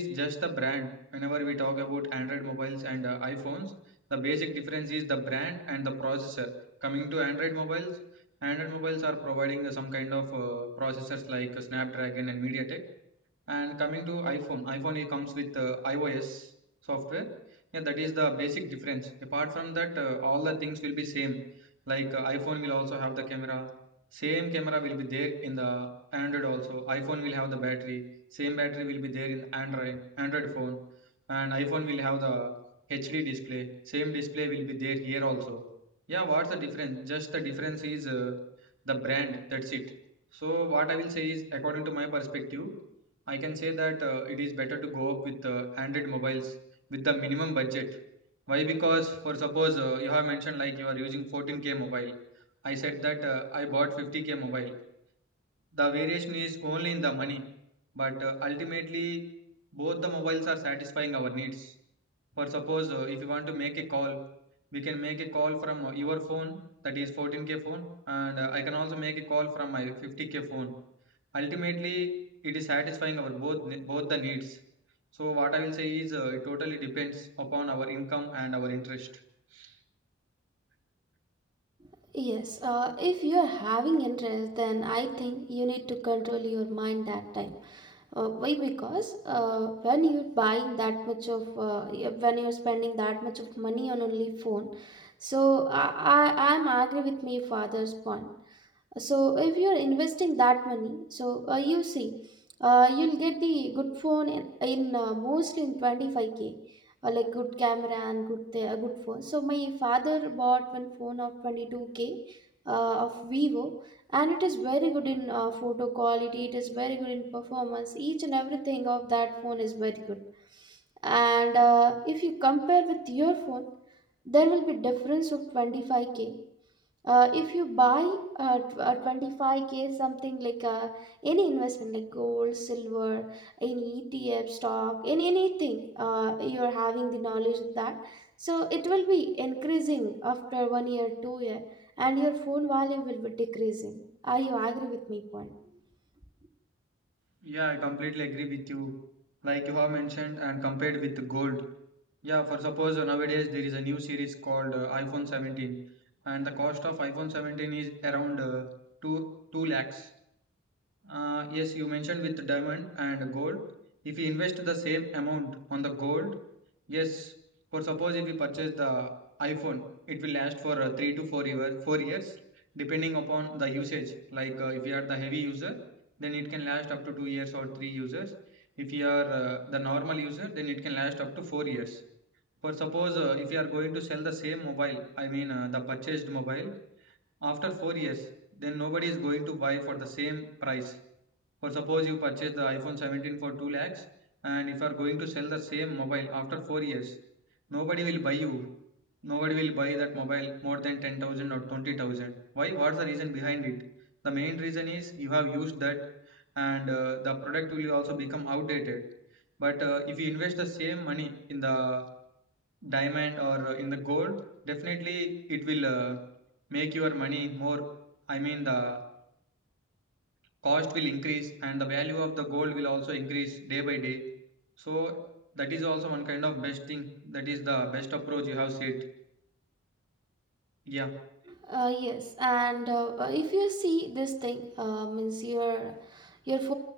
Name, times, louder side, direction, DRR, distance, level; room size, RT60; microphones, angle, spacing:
voice 1, 0.0-3.7 4.1-6.5 6.8-7.9 8.4-12.8 13.5-16.5 16.9-17.3 17.7-19.0 19.3-21.4 21.9-23.7 24.1-28.0 28.3-30.8 31.3-32.5 32.9-35.6 36.1-38.4 38.8-39.8 40.3-42.7 43.3-46.5 46.9-47.9 48.5-52.1 52.6-54.7 55.7-57.4 57.9-59.2 59.7-61.7 62.4-64.2 64.7-66.6 66.8-70.7 71.3-72.1 72.4-74.6 75.2-79.1 79.5-79.7 147.4-148.9 149.4-151.6 152.2-155.8 156.2-158.7 159.0-160.1 161.0-163.6 164.0-166.4 166.9-167.3 167.7-169.1 169.4-169.8 170.1-172.3 172.7-175.8 176.2-178.3 178.8-182.0 182.6-186.7 187.4-188.2 188.6-191.0 191.6-194.0 194.4-197.1 197.7-198.6 199.2-203.7 204.2-206.0 206.6-209.0 209.6-212.0 212.8-214.4 214.6-216.2 216.7-217.8 218.3-219.0 220.6-224.2 224.8-225.2 225.5-229.0 230.9-231.1, right 2 dB, 80° right, 4 dB, 3.2 m, -31 dB
voice 2, 82.1-98.3 98.9-102.1 102.6-106.5 107.0-112.4 112.6-113.7 114.1-120.2 121.0-123.6 124.2-126.3 127.0-130.9 131.2-141.6 142.0-145.5 231.7-236.7, right 3 dB, 25° right, 2 dB, 1.6 m, -28 dB
28.5 x 14.0 x 7.4 m, 0.77 s
head